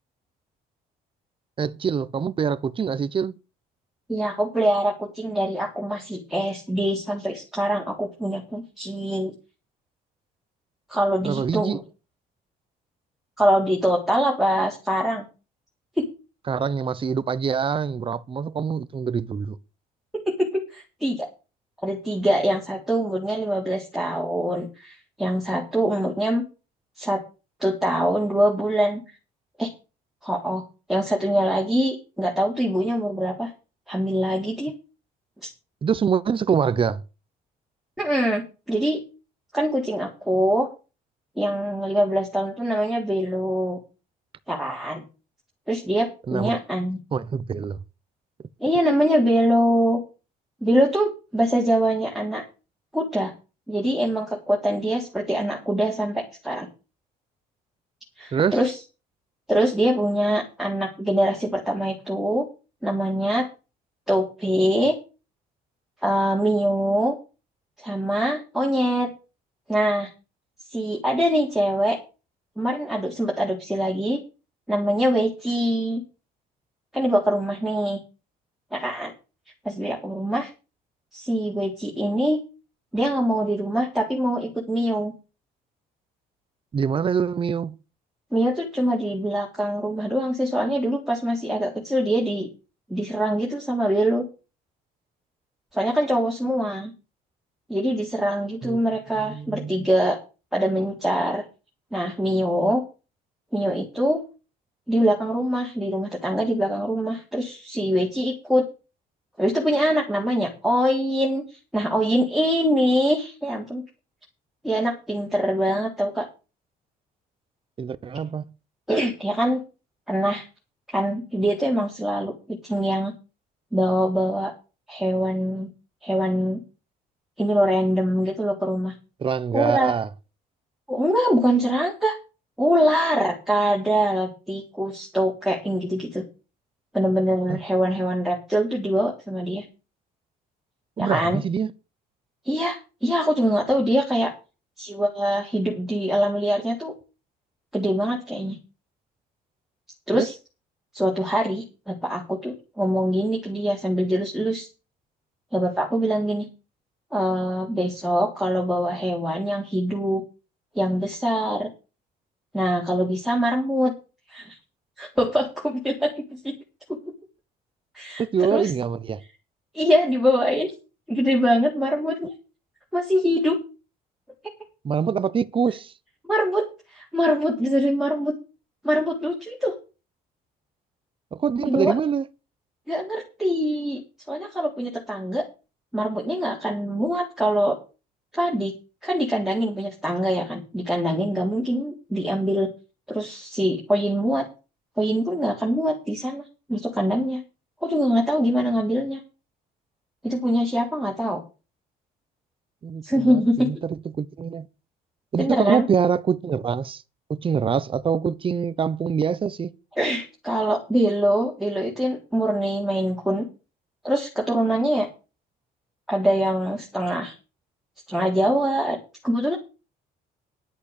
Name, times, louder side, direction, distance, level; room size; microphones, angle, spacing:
voice 1, 1.6-3.3 11.2-11.8 16.5-19.6 35.8-37.0 46.3-46.6 47.1-47.8 58.3-58.6 86.7-87.8 98.6-98.8 99.3-99.9 117.8-118.4 129.2-130.1 137.5-137.6 141.0-141.7 150.1-150.3 168.2-169.2 174.8-175.9 181.3-182.2 202.8-204.7 205.3-207.0 207.3-209.7, right 7 dB, 30° right, 0.8 m, -25 dB
voice 2, 4.1-9.3 10.9-11.8 13.4-15.3 16.0-16.1 20.1-21.3 21.8-26.4 27.0-27.2 27.6-29.0 29.6-29.7 30.2-30.6 30.9-33.5 33.9-34.7 35.4-35.5 38.0-39.0 39.5-40.7 41.4-43.8 44.5-45.0 45.7-47.0 48.6-50.0 50.6-52.4 52.9-53.3 53.7-56.7 58.2-58.8 59.5-62.5 62.8-63.5 64.1-64.9 66.0-67.2 67.8-69.1 69.7-70.1 70.7-72.0 72.6-74.2 74.7-76.0 76.9-78.0 78.7-79.1 79.6-80.5 81.1-82.4 82.9-85.1 88.3-92.5 92.9-94.2 95.7-96.9 97.7-100.2 100.5-101.4 101.9-102.8 103.5-104.2 104.9-108.7 109.4-111.4 111.7-113.8 114.6-116.3 118.9-119.6 120.1-120.5 120.9-123.1 123.7-124.5 124.9-125.7 126.0-126.6 127.4-128.9 129.5-129.9 130.9-132.1 132.6-136.2 136.9-139.6 141.0-141.4 142.5-144.3 144.8-146.9 147.7-148.6 150.1-150.3 150.9-154.7 155.5-156.5 157.1-160.2 160.8-161.7 162.5-163.9 164.3-164.6 165.0-166.1 166.4-166.5 167.9-168.2 168.5-168.6 169.7-170.7 171.1-172.3 172.9-173.6 176.2-176.7 176.9-178.3 178.8-179.8 181.6-181.9 182.9-184.0 184.3-185.5 185.9-187.8 188.3-188.7 189.0-192.7 193.1-194.4 195.0-196.4 196.7-197.4 197.8-199.2 200.2-201.4 203.0-203.7 205.4-205.9 210.0-213.4 214.0-215.1 216.1-217.4 218.1-219.0 219.2-219.6, equal, ahead, 3.8 m, -23 dB
11.0 x 8.1 x 6.8 m
cardioid pair, 110°, 17 cm